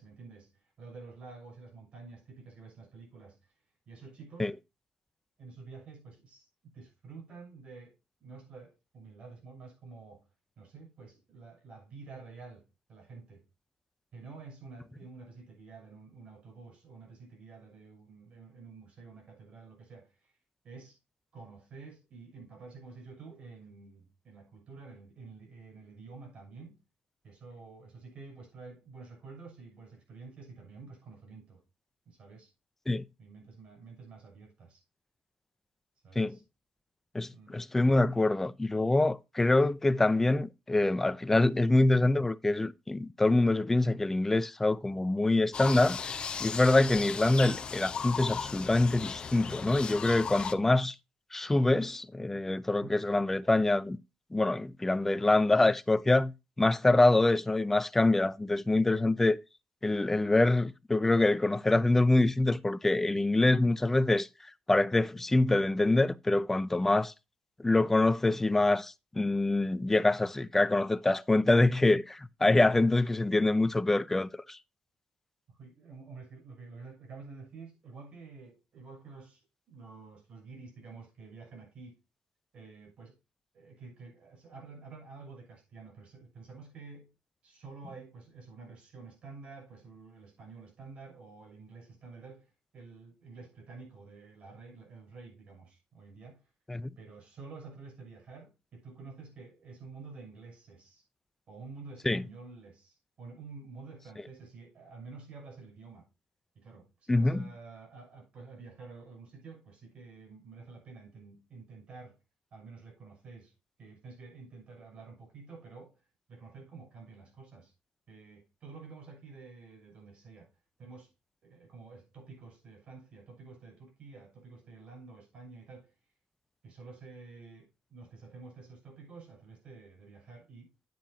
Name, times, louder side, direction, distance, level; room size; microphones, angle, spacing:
voice 1, 0.0-3.5 3.9-4.5 5.4-10.3 10.6-13.4 14.1-20.4 20.6-21.0 21.3-26.8 27.2-31.6 32.0-32.5 33.2-34.8 36.0-36.4 37.3-37.5 52.8-53.0 72.7-72.9 75.5-82.0 82.5-83.2 83.5-87.1 87.4-96.4 97.0-101.0 101.5-106.1 106.5-112.2 112.5-115.9 116.3-117.7 118.1-120.5 120.8-121.1 121.4-125.9 126.6-130.9, right 4 dB, 55° right, 6.4 m, -49 dB
voice 2, 37.1-50.9 51.3-54.0 54.3-56.3 56.6-59.4 59.8-64.3 64.7-67.1 67.6-74.6 96.7-96.9 102.1-102.2 107.1-107.4, left 2 dB, 15° left, 0.6 m, -25 dB
sound 1, 45.5-50.5, left 6 dB, 40° left, 0.9 m, -37 dB
9.4 x 9.2 x 2.8 m
cardioid pair, 105°, 2 cm